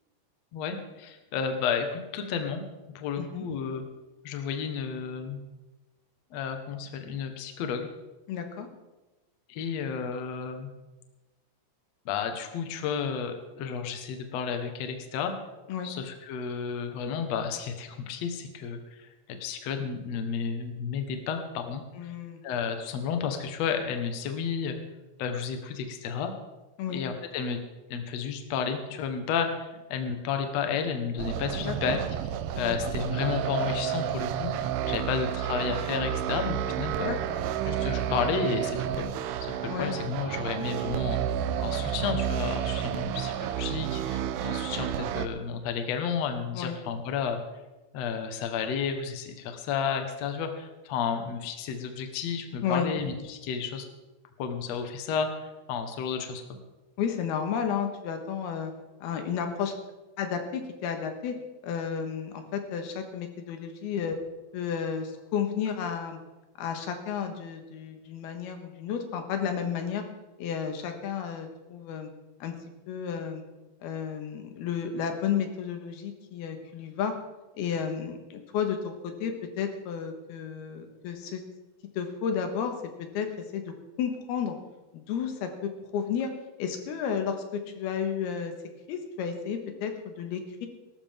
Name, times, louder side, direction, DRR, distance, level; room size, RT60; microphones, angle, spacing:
voice 1, 0.5-2.6 3.0-3.9 4.2-5.4 6.3-7.9 9.5-10.7 12.1-15.3 15.8-22.1 22.4-24.8 25.2-26.3 26.9-27.6 27.9-32.0 32.6-37.2 37.6-39.1 39.4-41.2 41.6-47.4 47.9-53.9 54.4-56.6, left 6 dB, 60° left, 6 dB, 1.9 m, -32 dB
voice 2, 8.3-8.7 15.7-15.9 22.0-22.4 26.8-27.0 31.6-32.0 32.6-32.8 37.0-37.4 39.7-39.9 43.0-43.3 46.5-46.8 52.6-52.9 57.0-58.7 59.0-59.8 60.2-61.4 61.6-64.2 64.5-66.2 66.6-70.0 70.4-72.1 72.4-72.6 72.9-73.4 73.8-77.1 77.6-81.4 82.0-82.7 83.2-83.3 83.5-83.6 84.0-84.6 84.9-86.3 86.6-88.5 88.9-90.7, left 7 dB, 90° left, 5 dB, 3.3 m, -32 dB
sound 1, 31.2-45.3, right 10 dB, 80° right, 1.9 m, -31 dB
18.5 x 13.0 x 3.6 m, 1.1 s
omnidirectional pair, 4.4 m